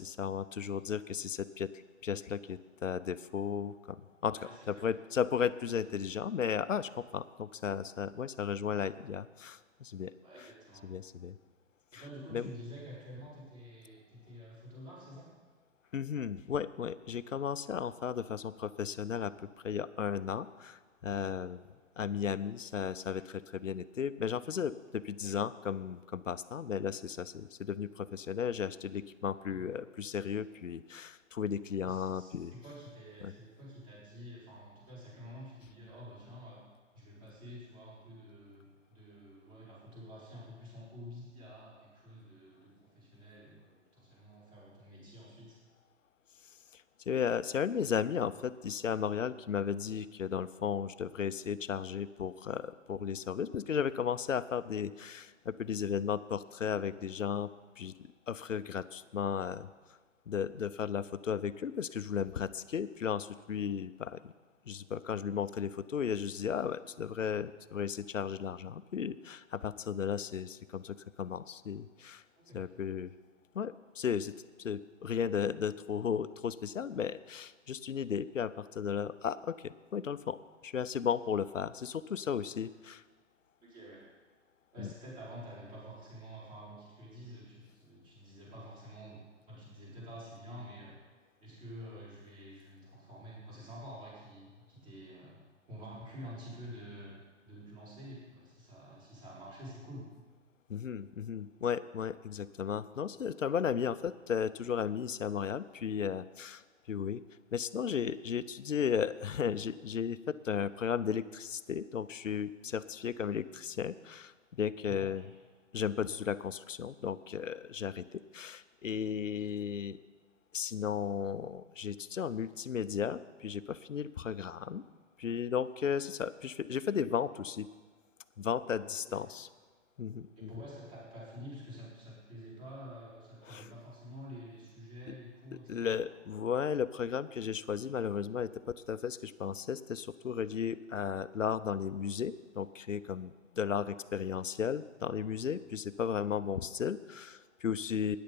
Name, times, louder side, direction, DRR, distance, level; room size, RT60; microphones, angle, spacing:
voice 1, 0.0-10.1 10.8-11.4 11.9-12.0 12.3-12.5 15.9-21.6 22.0-32.5 33.2-33.3 46.7-57.5 57.8-57.9 58.3-59.7 60.3-64.3 64.7-72.2 72.5-73.1 73.5-74.3 74.6-80.4 80.6-83.0 84.8-84.9 100.7-106.6 106.9-107.2 107.5-115.3 115.7-120.0 120.5-124.8 125.2-127.7 128.4-129.5 130.0-130.5 133.4-133.7 135.7-148.2, left 7 dB, 85° left, 15 dB, 0.7 m, -35 dB
voice 2, 4.3-4.8 10.2-10.9 11.9-15.3 29.5-29.6 31.8-36.6 36.9-45.6 72.3-72.6 83.6-84.0 84.7-90.9 91.4-95.4 95.7-97.1 97.4-100.1 114.8-115.2 119.3-119.5 129.1-129.2 130.4-136.0, equal, 20° right, -6 dB, 4.7 m, -49 dB
13.5 x 10.0 x 5.3 m, 1.4 s
figure-of-eight pair, 135°, 38 cm